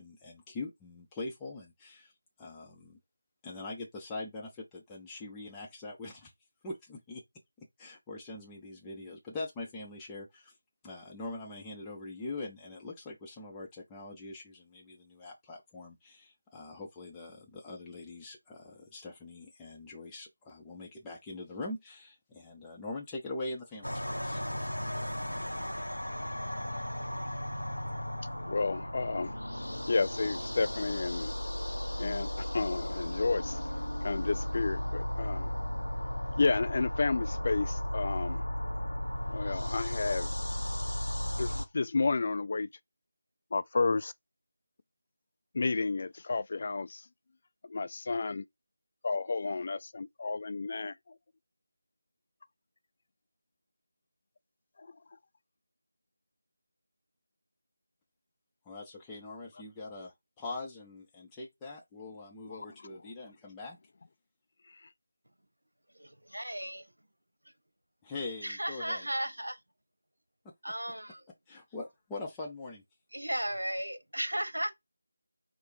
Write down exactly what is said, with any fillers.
and, and cute and playful. And um, and then I get the side benefit that then she reenacts that with, with me or sends me these videos. But that's my family share. Uh, Norman, I'm going to hand it over to you. And, and it looks like with some of our technology issues and maybe the new app platform, uh, hopefully the, the other ladies, uh, Stephanie and Joyce, uh, will make it back into the room. And uh, Norman, take it away in the family space. Well, um, yeah, see, Stephanie and and uh, and Joyce kind of disappeared, but uh, yeah, in, in the family space, um, well, I have this, this morning on the way to my first meeting at the coffee house. My son, oh, hold on, that's him calling now. Well, that's okay, Norman. If you've got to pause and, and take that, we'll uh, move over to Avita and come back. Hey. Hey, go ahead. um, what what a fun morning. Yeah, right.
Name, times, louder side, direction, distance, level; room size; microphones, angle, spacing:
voice 1, 0.0-2.1 2.4-3.0 3.4-6.3 6.6-7.2 7.6-10.5 10.8-24.4 58.6-63.8 68.0-69.1 70.4-70.5 71.5-72.8, left 2 dB, 10° left, 0.7 m, -43 dB
sound 1, 23.8-41.7, left 1 dB, 80° left, 0.7 m, -35 dB
voice 2, 28.5-29.3 29.9-31.3 32.0-33.6 34.0-35.5 36.4-38.4 39.3-40.3 41.4-42.7 43.5-44.1 45.5-47.0 47.7-48.4 49.0-50.9, left 3 dB, 40° left, 0.3 m, -31 dB
voice 3, 65.9-66.9 68.4-69.6 70.6-71.2 73.1-74.7, right 1 dB, 75° right, 1.0 m, -35 dB
4.7 x 2.2 x 4.5 m
figure-of-eight pair, 160°, 0 cm